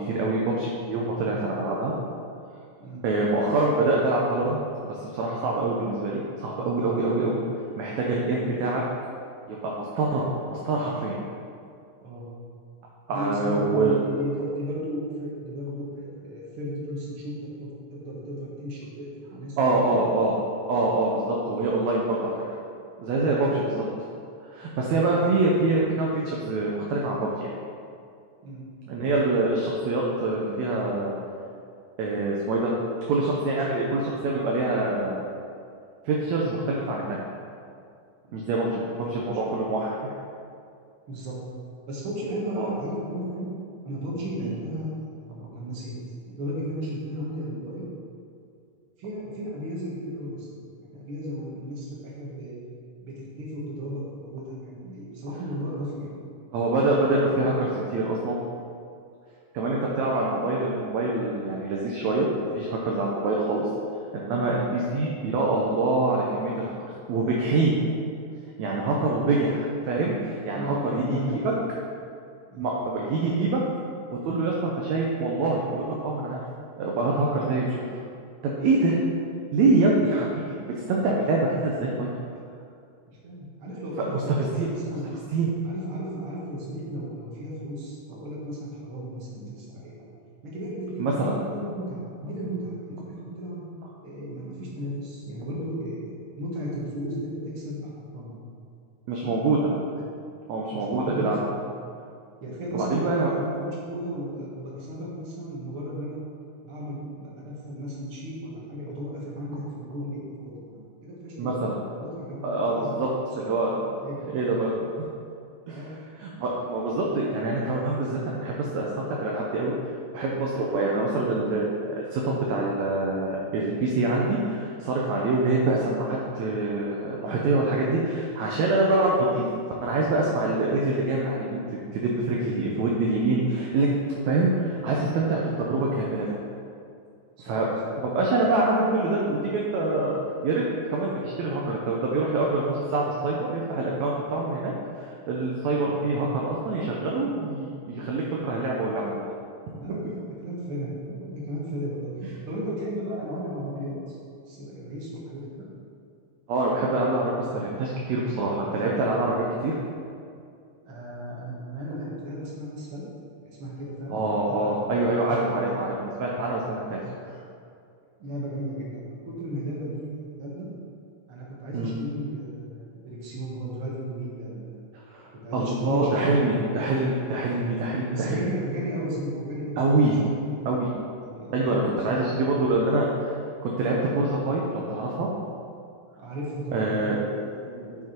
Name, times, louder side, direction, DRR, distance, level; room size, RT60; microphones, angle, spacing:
voice 1, 0.0-1.9 3.0-7.4 7.8-8.8 9.5-10.2 10.5-11.2 13.1-14.0 19.6-20.4 20.7-22.4 23.0-23.9 24.5-27.5 28.9-31.2 32.0-32.7 33.1-35.3 36.1-37.2 38.3-40.1 42.6-42.7 56.5-58.4 59.5-62.3 62.6-63.7 64.1-67.8 68.6-71.5 72.6-73.6 74.1-76.4 76.7-78.0 78.4-79.0 79.5-82.1 84.0-84.2 84.6-84.7 85.3-85.5 91.0-91.3 99.1-99.6 100.5-101.4 102.7-103.3 111.4-111.8 112.4-113.1 113.4-113.7 114.3-114.7 115.7-115.8 116.2-119.8 120.1-129.4 129.8-131.6 131.9-133.9 134.3-136.4 137.4-137.7 138.0-140.2 140.4-140.6 140.9-144.7 145.0-149.3 156.5-159.7 164.1-167.0 167.3-167.4 171.7-171.9 175.1-178.5 179.8-180.2 180.7-180.9 181.5-183.3 183.6-185.3 186.7-187.2, right 2 dB, 70° right, -3 dB, 1.8 m, -25 dB
voice 2, 13.1-20.3 28.4-28.6 38.3-39.5 41.1-41.4 41.9-43.5 43.8-44.9 45.2-46.0 46.3-47.9 49.0-50.5 50.8-52.6 53.0-56.2 64.7-64.9 69.1-69.3 70.6-71.5 72.5-72.7 80.2-80.3 83.1-85.1 85.6-90.1 90.4-93.6 94.0-98.3 99.1-99.3 100.1-100.3 100.7-101.4 102.4-106.2 106.6-111.5 112.0-113.1 113.6-114.5 115.6-115.9 132.3-132.8 137.4-137.9 149.7-152.1 152.5-154.2 154.5-155.7 160.8-163.1 163.4-164.9 165.3-165.8 166.9-167.1 168.2-170.7 171.3-174.9 175.3-176.4 178.1-180.8 181.2-181.6 182.1-182.4 186.2-188.0, equal, 50° right, -4 dB, 2.0 m, -35 dB
7.5 x 6.0 x 4.4 m, 2.4 s
omnidirectional pair, 3.8 m